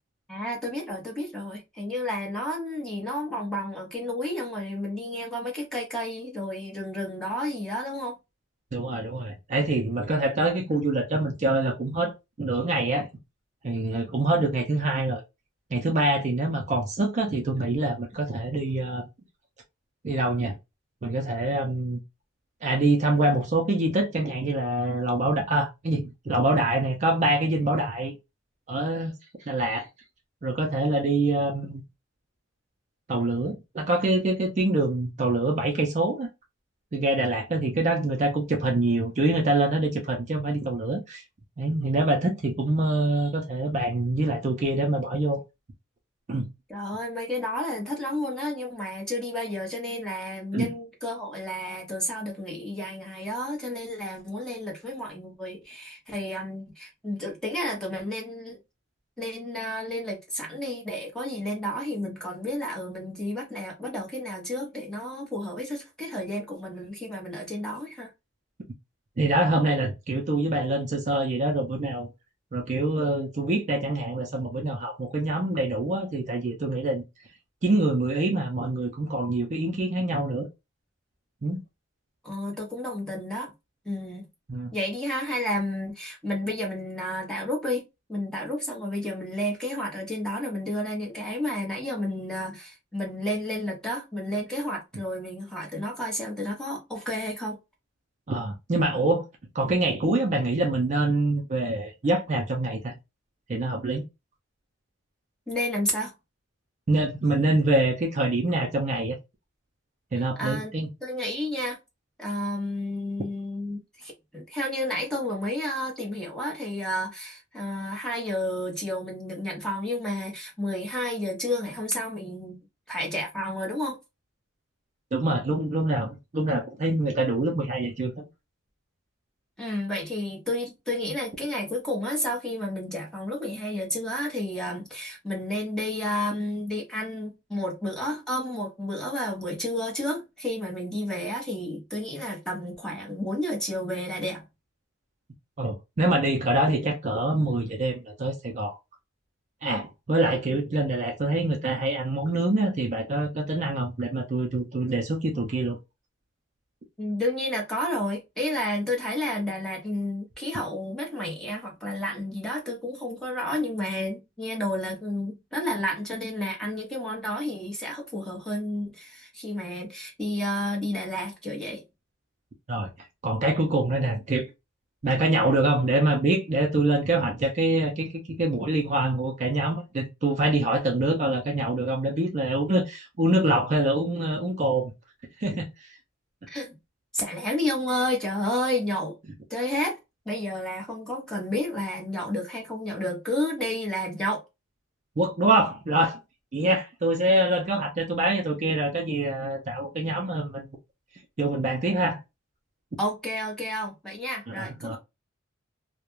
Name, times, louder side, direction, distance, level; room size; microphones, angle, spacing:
voice 1, 0.3-8.2 46.7-58.6 59.2-68.1 82.2-83.5 83.8-84.3 84.7-97.6 105.5-106.1 110.1-110.7 111.0-111.8 112.2-122.6 122.9-124.0 129.6-144.4 157.0-171.8 186.5-186.7 187.1-189.2 189.5-190.0 190.3-194.4 197.7-197.8 203.0-205.0, left 1 dB, 5° left, 0.8 m, -31 dB
voice 2, 8.7-12.1 12.4-13.1 13.6-15.2 15.7-19.0 20.0-20.6 21.0-22.0 22.6-28.1 28.7-29.1 29.5-29.9 30.4-31.8 33.1-36.3 36.9-41.2 41.6-45.4 46.3-46.5 50.5-50.7 69.2-72.1 72.5-77.0 77.6-80.5 81.4-81.6 84.5-84.7 98.3-99.2 99.5-102.9 103.5-104.0 106.9-109.2 110.1-110.9 125.1-128.3 145.6-148.8 149.6-155.8 172.7-172.9 173.2-174.5 175.0-184.9 185.4-185.9 195.2-196.2 196.5-200.7 201.4-202.2 204.5-205.0, right 2 dB, 35° right, 0.4 m, -25 dB
2.3 x 2.1 x 2.9 m
head